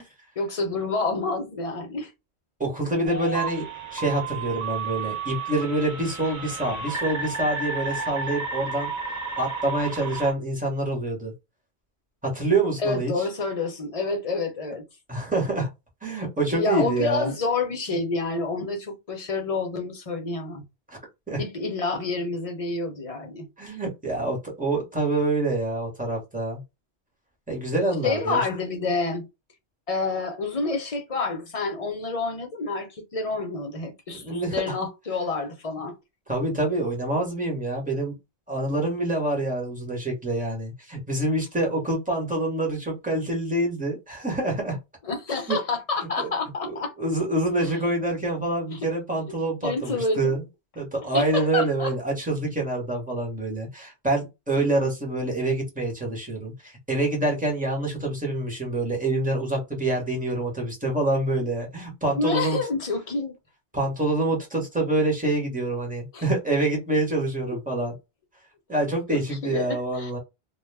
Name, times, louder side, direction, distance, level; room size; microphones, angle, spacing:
voice 1, 0.4-2.1 12.8-14.8 16.5-20.6 21.4-23.5 28.0-29.3 29.9-35.9 45.0-46.9 47.6-47.7 48.7-48.8 49.6-50.3 51.1-51.9 62.1-63.3 66.1-66.2 69.1-70.1, left 3 dB, 45° left, 0.5 m, -28 dB
voice 2, 2.6-3.6 3.9-8.9 9.4-11.3 12.2-13.2 15.1-15.7 16.0-17.3 20.9-21.0 21.3-21.4 23.6-26.6 27.5-28.5 34.1-34.8 36.3-38.1 38.5-44.8 45.5-45.6 46.2-46.3 46.6-50.4 50.7-62.6 63.7-67.9 68.7-70.2, right 2 dB, 10° right, 0.9 m, -26 dB
Data transmission sound, 3.1-10.3, right 4 dB, 45° right, 0.7 m, -32 dB
2.2 x 2.2 x 3.2 m
omnidirectional pair, 1.1 m